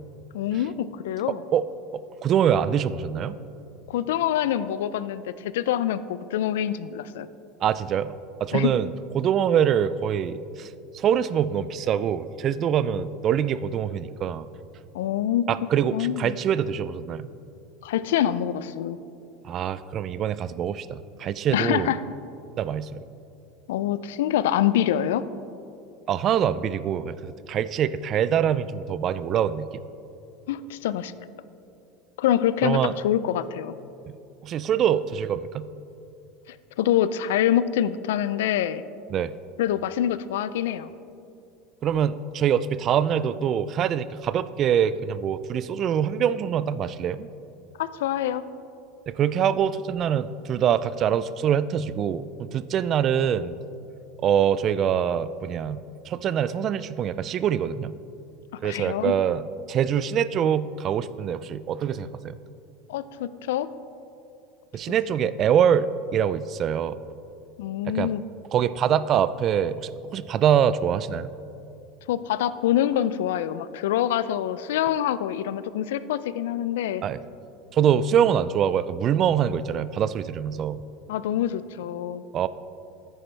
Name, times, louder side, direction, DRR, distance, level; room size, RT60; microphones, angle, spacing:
voice 1, 0.3-1.4 3.9-7.3 8.5-8.7 14.9-15.5 15.9-16.3 17.8-19.0 21.5-22.0 23.7-25.2 30.5-31.1 32.2-32.8 33.0-33.7 36.5-38.8 39.6-40.9 47.8-48.4 58.6-59.1 62.9-63.7 67.6-68.2 72.1-77.0 81.1-82.2, left 11 dB, 85° left, 15 dB, 0.3 m, -25 dB
voice 2, 1.9-3.4 7.6-8.1 8.4-8.9 9.1-10.7 10.9-14.5 15.5-17.3 19.4-21.9 22.6-23.0 26.1-29.7 32.6-32.9 34.4-35.7 39.1-39.3 41.8-47.3 49.1-53.6 54.2-58.0 58.6-59.4 59.7-62.3 64.7-67.0 67.8-68.1 68.5-71.3 77.0-77.2 77.7-80.8 82.3-82.5, right 9 dB, 40° right, 16 dB, 0.3 m, -24 dB
10.0 x 9.0 x 3.3 m, 2.6 s
supercardioid pair, 110°, 0 cm